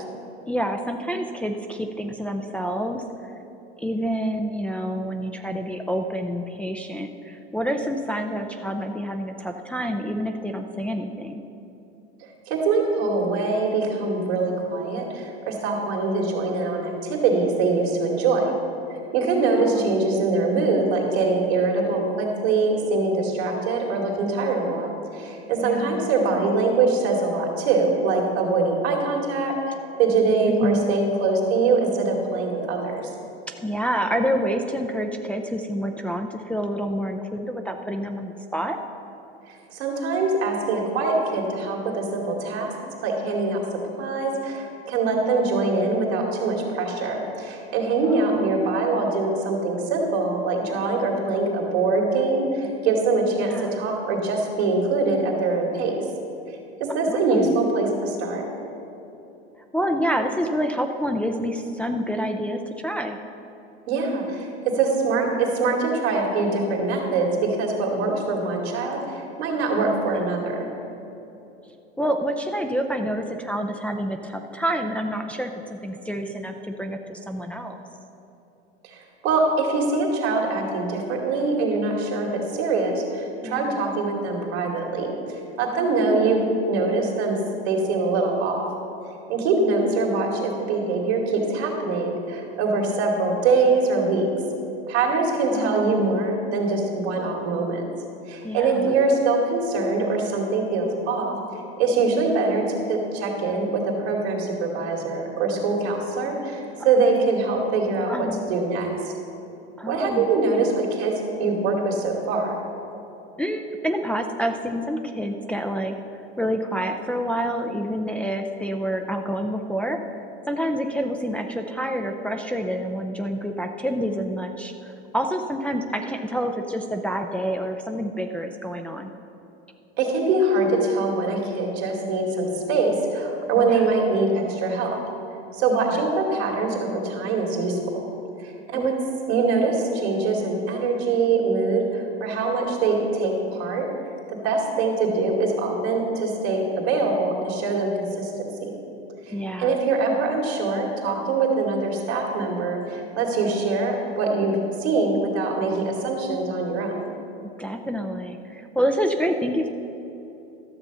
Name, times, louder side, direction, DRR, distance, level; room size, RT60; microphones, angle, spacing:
voice 1, 0.5-3.3 3.8-11.4 19.5-20.0 25.6-26.1 30.5-30.9 33.6-38.8 48.1-48.5 53.4-53.8 57.1-57.6 59.7-63.2 70.1-70.2 72.0-77.8 83.4-83.8 95.5-96.2 98.4-98.9 108.1-108.4 109.8-110.4 113.4-120.0 120.4-129.1 133.6-133.9 135.9-136.1 138.7-138.9 149.3-149.8 157.6-159.7, equal, 5° left, 3 dB, 0.4 m, -28 dB
voice 2, 12.2-18.6 19.1-24.9 25.1-33.0 39.5-42.7 43.0-43.6 44.0-56.0 56.5-56.6 56.9-58.5 63.9-70.7 78.8-87.4 87.6-88.7 89.3-94.3 94.9-97.8 98.3-101.4 101.8-109.1 109.9-112.6 130.0-134.9 135.5-137.8 138.4-139.0 139.3-143.8 144.3-148.7 149.3-156.9, right 3 dB, 80° right, -2 dB, 2.5 m, -23 dB
12.5 x 6.9 x 5.5 m, 2.9 s
hypercardioid pair, 105°, 32 cm